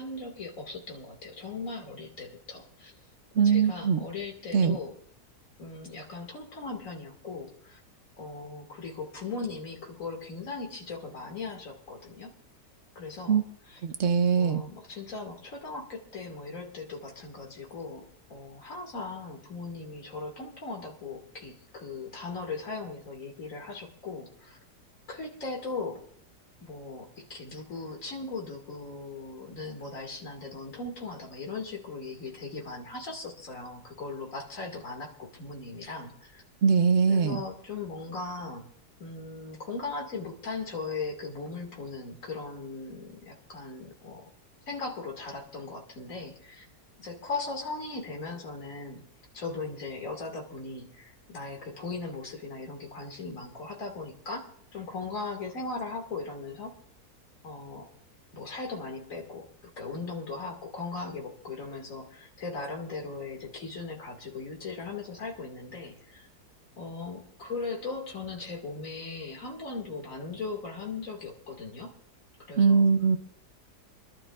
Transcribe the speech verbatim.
한 적이 없었던 것 같아요. 정말 어릴 때부터. 제가 음. 어릴 네. 때도 음 약간 통통한 편이었고 어 그리고 부모님이 그거를 굉장히 지적을 많이 하셨거든요. 그래서 음. 네. 어 막 진짜 막 초등학교 때 뭐 이럴 때도 마찬가지고 어 항상 부모님이 저를 통통하다고 이렇게 그 단어를 사용해서 얘기를 하셨고 클 때도 뭐 이렇게 누구 친구 누구는 뭐 "날씬한데 넌 통통하다." 막 이런 식으로 얘기를 되게 많이 하셨었어요. 그걸로 마찰도 많았고 부모님이랑. 네. 그래서 좀 뭔가 음 건강하지 못한 저의 그 몸을 보는 그런 약간 어 생각으로 자랐던 것 같은데 이제 커서 성인이 되면서는 저도 인제 여자다 보니 나의 그 보이는 모습이나 이런 게 관심이 많고 하다 보니까 좀 건강하게 생활을 하고 이러면서 어 뭐 살도 많이 빼고 그러니까 운동도 하고 건강하게 먹고 이러면서 제 나름대로의 이제 기준을 가지고 유지를 하면서 살고 있는데 어 그래도 저는 제 몸에 한 번도 만족을 한 적이 없거든요. 그래서 음.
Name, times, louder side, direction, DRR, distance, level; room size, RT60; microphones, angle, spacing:
voice 1, 0.0-2.9 3.4-5.0 5.6-7.8 8.2-12.4 13.0-13.4 13.7-13.8 14.4-24.6 25.1-26.0 26.6-36.4 37.1-38.7 39.0-44.3 44.7-46.6 47.0-49.0 49.3-56.8 57.4-57.9 58.3-59.5 59.8-66.3 66.8-71.9 72.4-72.8, left 3 dB, 55° left, 1 dB, 2.7 m, -38 dB
voice 2, 3.4-4.0 4.5-4.8 13.3-13.4 13.8-14.6 36.6-37.4 72.6-73.2, right 6 dB, 55° right, 9 dB, 0.9 m, -22 dB
27.0 x 11.5 x 2.5 m, 0.64 s
omnidirectional pair, 1.7 m